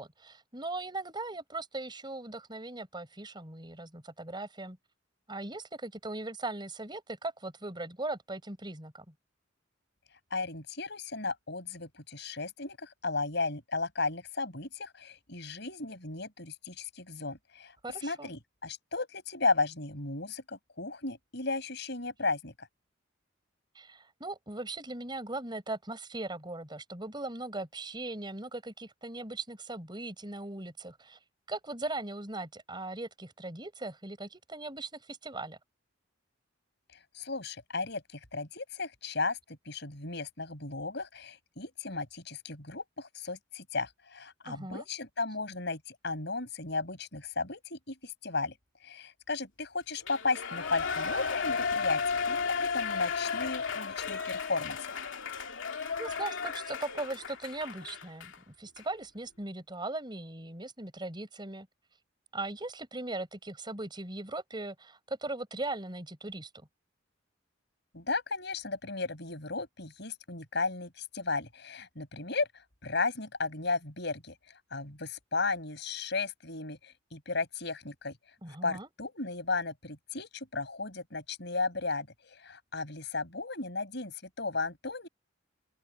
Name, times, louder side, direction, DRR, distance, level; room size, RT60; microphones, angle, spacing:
voice 1, 0.0-4.8 5.3-9.1 17.8-18.3 23.8-31.2 31.5-35.6 44.5-44.9 56.0-61.7 62.3-66.7 78.4-78.9, right 2 dB, 25° right, 5.4 m, -39 dB
voice 2, 10.3-17.7 18.0-22.7 37.1-48.5 48.8-52.0 52.3-54.8 67.9-72.5 72.8-74.3 74.7-78.2 78.6-85.1, left 3 dB, 60° left, 6.7 m, -35 dB
Shout / Cheering, 50.0-58.4 58.8-58.9, left 5 dB, 80° left, 2.4 m, -34 dB
open air
head